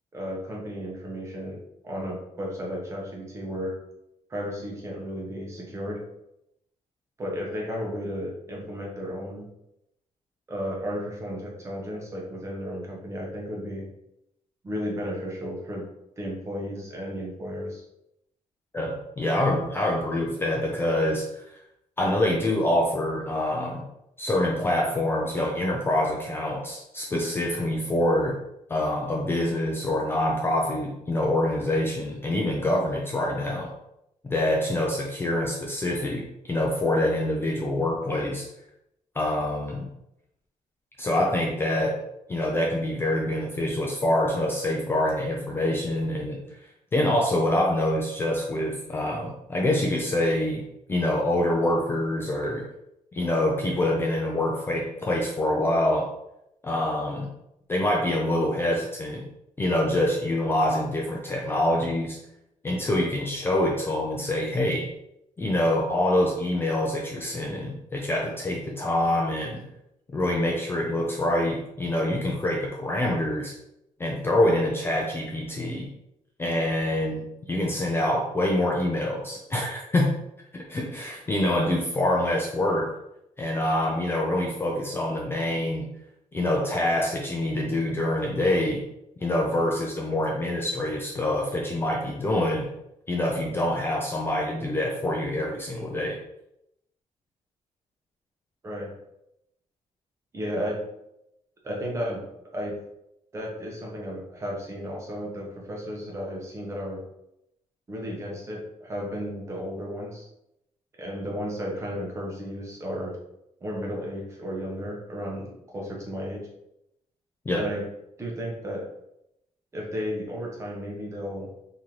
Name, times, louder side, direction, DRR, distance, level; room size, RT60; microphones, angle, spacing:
voice 1, 0.1-3.8 4.3-6.0 7.2-9.5 10.5-13.9 14.6-15.9 16.2-17.8 81.3-81.4 98.6-98.9 100.3-100.8 101.6-102.2 102.5-102.7 103.3-107.0 107.9-110.3 111.0-113.2 113.6-116.4 117.5-117.8 118.2-118.8 119.7-121.5, equal, 20° right, -2 dB, 0.9 m, -33 dB
voice 2, 18.7-21.4 22.0-23.9 24.2-28.4 28.7-33.7 34.2-38.5 39.2-39.9 41.0-42.0 42.3-46.4 46.9-52.7 53.1-56.1 56.6-57.3 57.7-59.3 59.6-62.2 62.6-64.9 65.4-69.7 70.1-73.5 74.0-75.9 76.4-80.2 80.5-83.0 83.4-85.9 86.3-88.8 89.2-92.7 93.1-96.2 117.5-117.7, left 1 dB, 20° left, -1 dB, 0.4 m, -25 dB
3.1 x 2.8 x 3.7 m, 0.83 s
cardioid pair, 165°, 13 cm